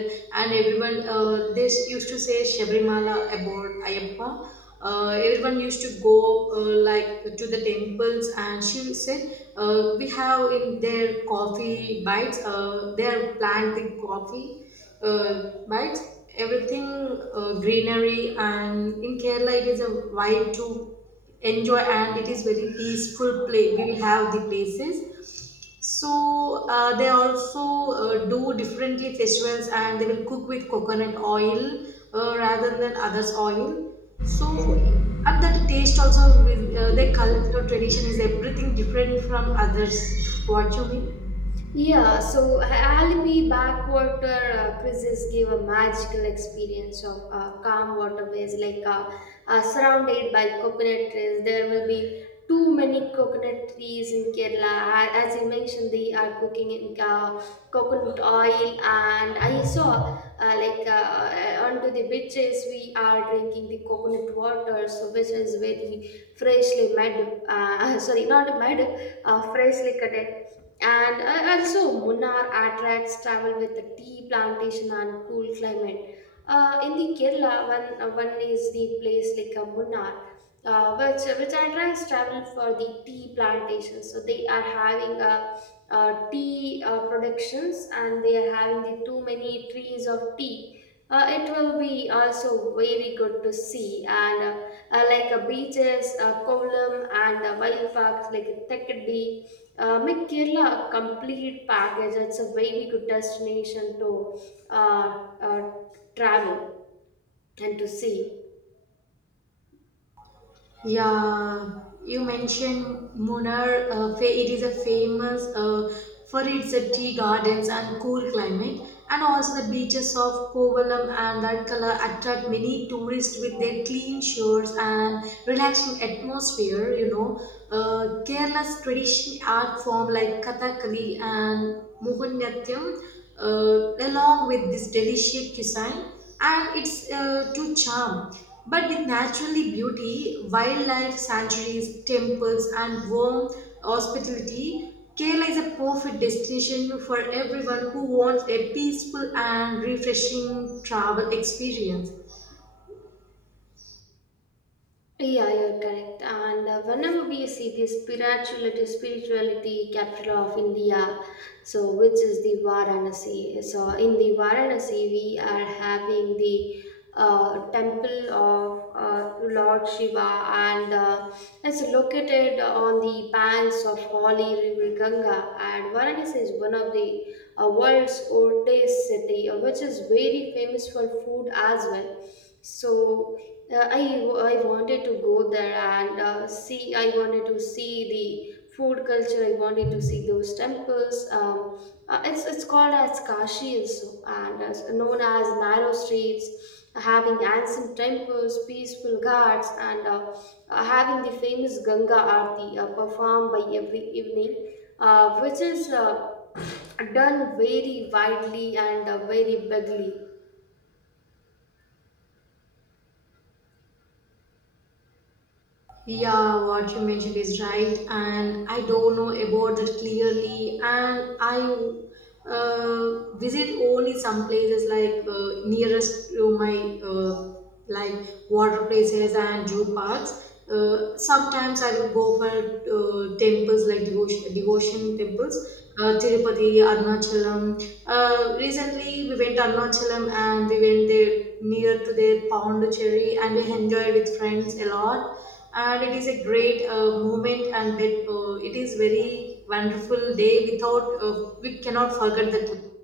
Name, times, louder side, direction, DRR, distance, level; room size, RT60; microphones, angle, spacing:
voice 1, 0.0-15.9 16.3-20.8 21.4-24.9 25.2-25.5 25.8-33.8 34.3-35.0 35.2-41.1 110.8-136.0 136.4-144.9 145.2-152.5 152.9-153.0 153.8-154.0 216.1-222.0 222.4-227.5 227.9-252.7, right 1 dB, 15° right, 5 dB, 4.7 m, -24 dB
sound 1, 34.2-47.1, equal, 85° left, 4.1 m, -22 dB
voice 2, 34.3-34.8 37.0-37.1 37.9-38.0 41.7-52.2 52.5-60.1 60.4-70.3 70.8-73.7 74.0-76.0 76.5-80.1 80.6-85.4 85.9-90.6 91.1-98.4 98.7-99.3 99.8-104.2 104.7-105.6 106.2-106.6 107.6-108.3 155.2-166.8 167.1-177.1 177.6-182.1 182.6-183.2 183.7-188.3 188.8-191.6 192.1-204.5 205.0-206.2 206.5-210.2, left 2 dB, 60° left, 5 dB, 5.3 m, -23 dB
27.5 x 20.0 x 6.5 m, 0.82 s
head